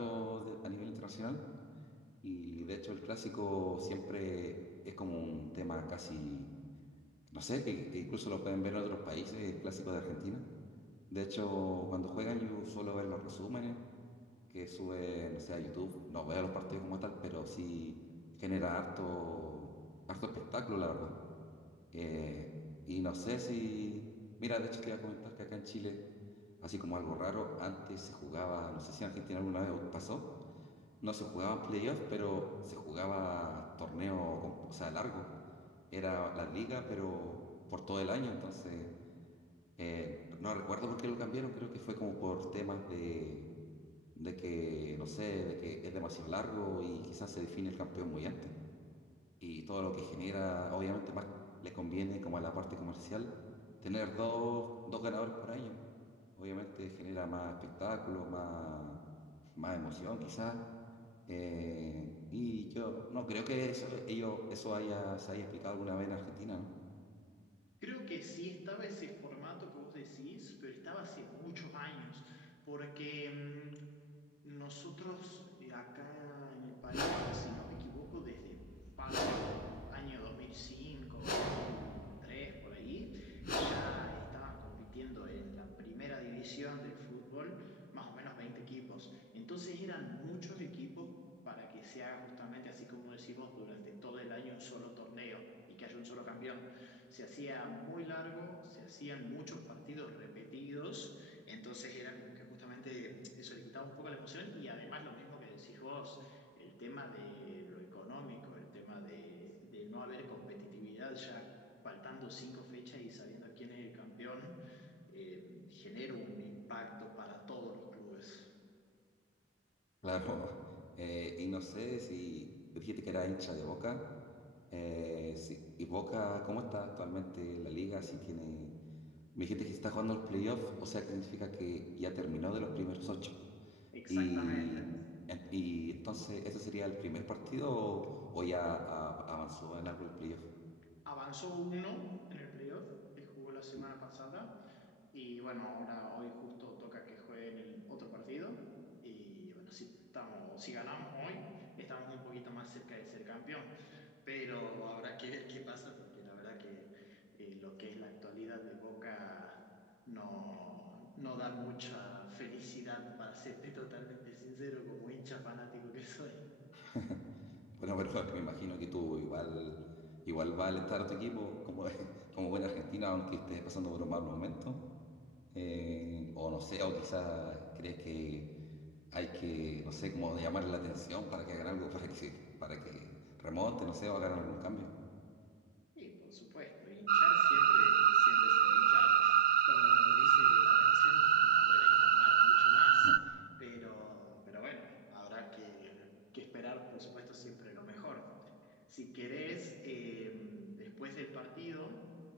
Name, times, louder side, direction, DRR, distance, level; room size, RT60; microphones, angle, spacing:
voice 1, 0.0-1.4 2.2-4.5 5.0-6.5 7.3-10.4 11.1-13.8 14.5-17.9 18.4-19.7 20.1-21.1 21.9-22.5 22.9-24.0 24.4-26.0 26.6-30.2 31.0-35.2 35.9-37.4 37.7-38.9 39.8-43.4 44.2-48.5 49.4-51.2 51.6-53.3 53.8-55.8 56.4-59.0 59.6-60.6 61.3-66.7 120.0-120.5 121.0-122.5 122.7-124.0 124.7-128.7 129.3-133.3 134.1-134.8 135.3-140.4 166.7-167.2 167.8-169.8 170.3-174.8 175.5-178.4 179.1-184.9 193.0-193.1, left 1 dB, 35° left, 4 dB, 1.6 m, -41 dB
voice 2, 67.8-73.8 74.4-78.6 79.0-91.1 91.5-111.5 111.8-118.5 133.9-134.9 141.1-144.9 145.1-148.6 149.0-159.6 160.1-166.5 185.9-196.1 196.3-198.3 198.9-202.0, left 1 dB, 80° left, 3 dB, 2.6 m, -48 dB
sound 1, 76.8-85.6, left 1 dB, 50° left, 4.2 m, -42 dB
sound 2, 187.1-193.2, right 8 dB, 50° right, 0.4 m, -26 dB
26.0 x 14.5 x 8.5 m, 2.2 s
head